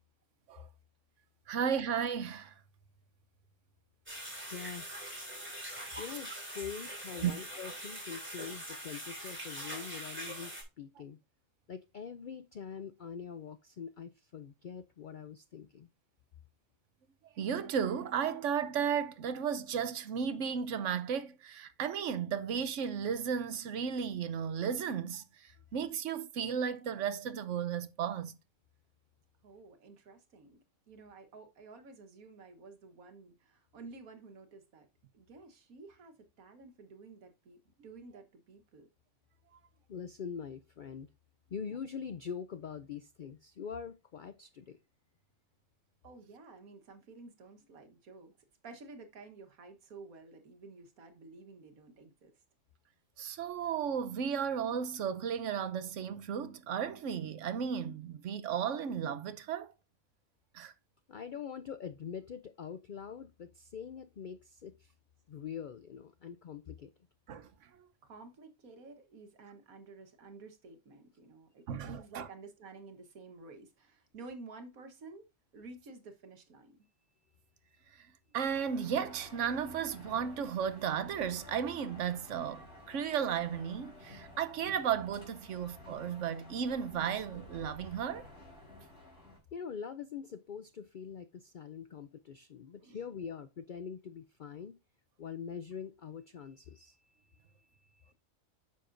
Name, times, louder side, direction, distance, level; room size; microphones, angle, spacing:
voice 1, 1.5-2.5 7.2-7.3 17.4-28.3 53.2-59.7 60.5-60.7 67.3-67.5 71.7-72.3 78.0-78.1 78.3-88.3, right 7 dB, 65° right, 1.1 m, -34 dB
sound 1, 4.1-10.6, right 1 dB, 10° right, 2.7 m, -43 dB
voice 2, 4.5-4.8 6.0-11.2 11.7-15.9 39.9-41.1 41.5-44.8 61.1-64.9 65.3-66.9 89.5-94.8 95.2-98.1, left 7 dB, 70° left, 0.4 m, -44 dB
voice 3, 29.4-30.6 30.9-34.9 35.1-38.9 46.0-48.3 48.6-52.3 68.0-75.3 75.5-76.8 92.8-93.0, right 3 dB, 85° right, 1.7 m, -52 dB
sound 2, 78.4-89.4, left 1 dB, 55° left, 4.6 m, -53 dB
9.1 x 6.6 x 2.5 m
omnidirectional pair, 1.4 m